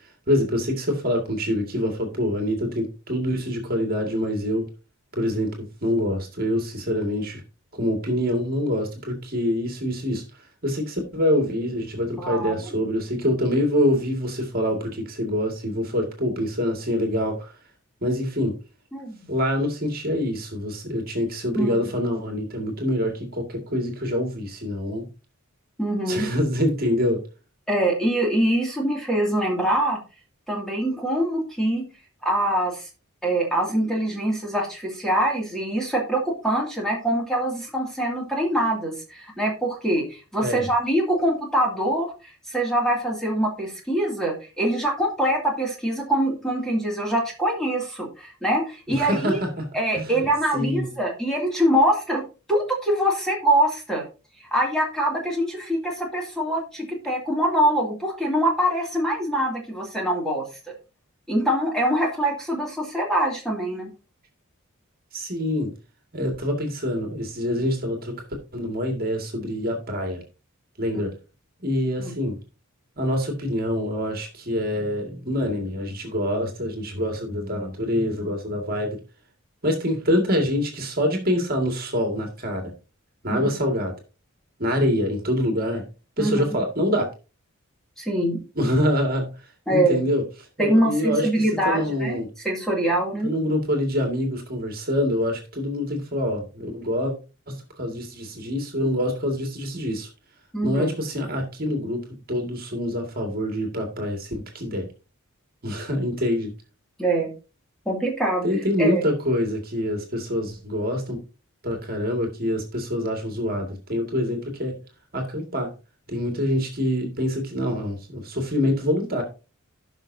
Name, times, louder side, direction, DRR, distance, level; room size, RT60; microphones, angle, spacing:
voice 1, 0.3-4.7 5.1-7.4 7.7-10.2 10.6-17.5 18.0-18.5 19.3-25.1 26.1-27.2 40.4-40.6 48.9-49.7 49.9-50.3 50.5-50.9 65.1-65.7 66.1-68.2 68.5-70.2 70.8-71.1 71.6-72.4 73.0-79.0 79.6-82.7 83.2-83.9 84.6-85.9 86.2-87.1 88.6-89.3 89.7-90.2 90.6-92.3 93.2-97.1 97.5-100.1 100.6-104.9 105.6-106.5 108.4-111.2 111.6-114.8 115.1-115.7 116.1-119.2, equal, 45° right, 3 dB, 2.1 m, -25 dB
voice 2, 12.2-12.7 18.9-19.2 21.6-21.8 25.8-26.3 27.7-30.0 30.5-31.8 32.2-32.8 33.2-49.4 49.7-52.2 52.5-54.0 54.5-60.7 61.3-63.9 70.9-71.0 72.0-72.1 83.3-83.5 86.2-86.4 88.0-88.4 89.7-90.0 90.6-92.2 92.4-93.3 100.5-100.9 107.0-107.3 107.9-108.5 108.8-109.0, right 1 dB, ahead, -1 dB, 2.5 m, -24 dB
16.5 x 5.9 x 2.7 m, 0.32 s
head